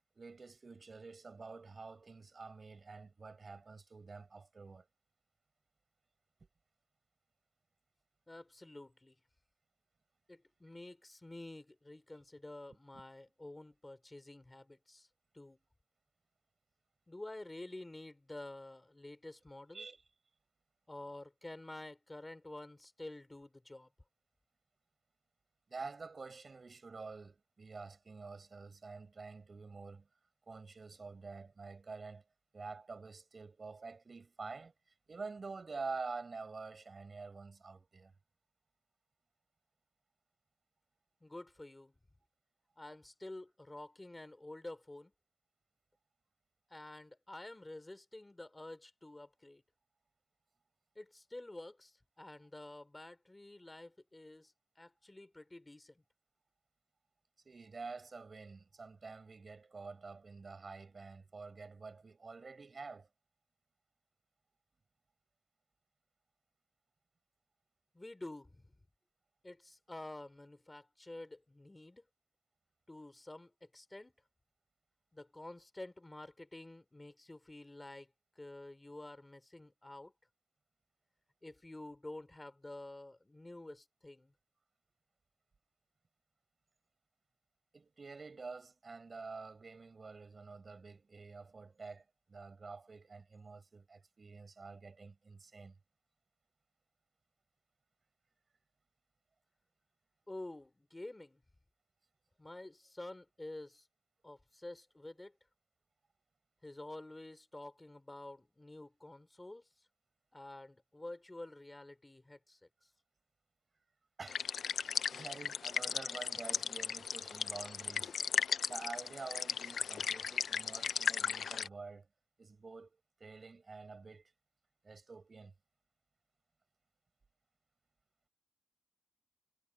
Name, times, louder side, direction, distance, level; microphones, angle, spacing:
voice 1, 0.1-4.9 6.4-6.5 19.7-20.0 25.7-30.1 30.5-32.2 32.5-34.7 35.1-38.1 57.4-63.1 87.7-95.8 114.2-114.4 115.1-118.1 118.7-122.1 122.4-124.3 124.8-125.5, right 4 dB, 40° right, 5.0 m, -48 dB
voice 2, 8.3-9.1 10.3-15.1 15.3-15.6 17.1-19.9 20.9-23.9 41.2-42.0 42.8-45.1 46.7-49.6 50.9-56.0 67.9-68.8 69.4-72.0 72.9-74.1 75.1-80.1 81.4-84.3 100.3-101.4 102.4-103.9 104.2-105.4 106.6-109.7 110.3-112.9, left 2 dB, 15° left, 3.2 m, -49 dB
sound 1, 114.3-121.7, left 7 dB, 85° left, 0.7 m, -36 dB
wide cardioid pair, 140°, 0 cm